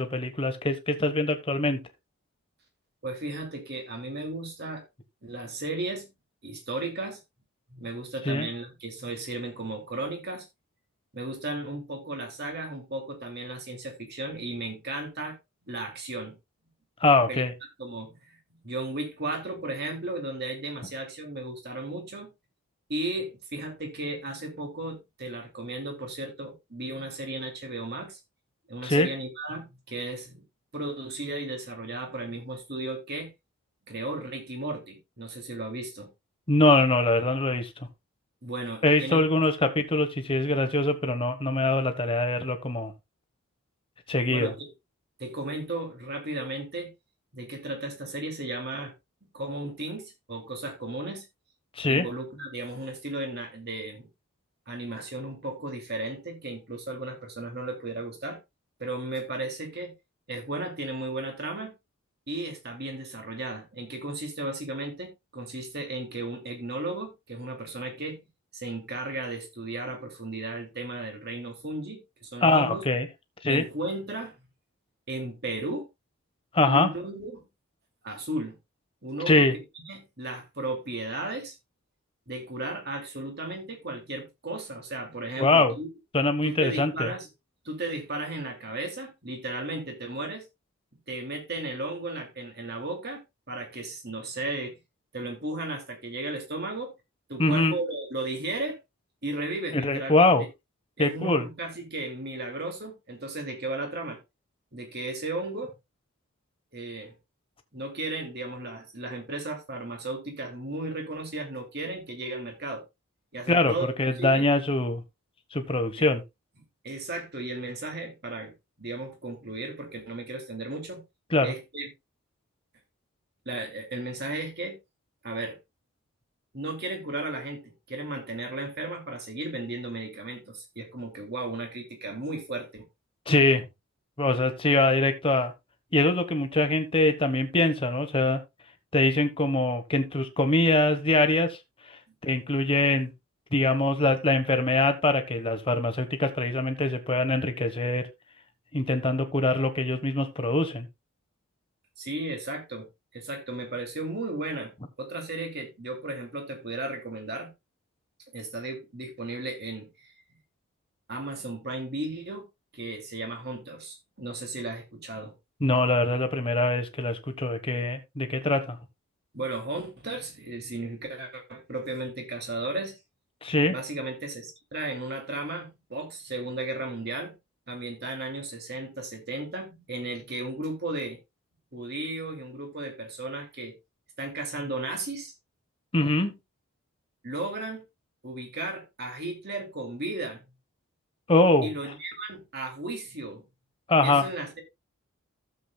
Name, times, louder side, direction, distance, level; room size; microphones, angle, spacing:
voice 1, 0.0-1.8 8.2-8.5 17.0-17.5 28.8-29.1 36.5-37.7 38.8-42.9 44.1-44.5 51.8-52.1 72.4-73.1 73.4-73.6 76.5-76.9 79.3-79.5 85.4-85.7 86.1-87.1 97.4-97.7 99.7-100.4 101.0-101.5 113.5-115.0 115.5-116.2 121.3-121.5 133.3-133.6 134.2-135.5 135.9-138.4 138.9-141.6 141.8-143.1 143.5-148.1 148.7-150.9 165.6-168.8 173.4-173.7 185.9-186.3 191.3-191.7 193.9-194.2, left 2 dB, 25° left, 1.1 m, -23 dB
voice 2, 3.0-4.8 5.2-6.1 6.4-7.2 7.7-10.4 11.1-15.4 15.6-16.3 17.3-17.4 17.8-22.3 22.9-28.2 28.7-30.4 30.7-33.3 33.9-36.1 38.4-39.2 44.2-44.5 45.2-46.9 47.3-48.9 49.3-51.2 51.8-54.1 54.7-58.4 58.8-59.9 60.3-61.7 62.3-68.2 68.5-72.8 73.5-74.4 75.1-75.9 76.7-77.5 78.0-78.6 79.0-79.5 79.8-81.5 82.3-85.9 86.4-87.3 87.6-90.4 91.1-94.8 95.1-96.9 97.3-98.8 99.2-100.3 101.0-104.2 104.7-105.7 106.7-107.2 107.7-112.8 113.3-113.9 114.2-114.5 116.0-116.1 116.8-121.0 121.4-121.9 123.5-124.8 125.2-125.6 126.5-132.8 152.0-154.7 155.0-157.5 158.3-160.1 161.1-162.5 162.7-165.3 169.3-172.9 173.6-177.4 177.7-181.2 181.7-183.7 184.2-185.3 187.2-187.8 188.2-190.4 191.6-193.4 194.0-194.6, right 2 dB, 45° right, 2.7 m, -35 dB
15.0 x 7.4 x 2.3 m
head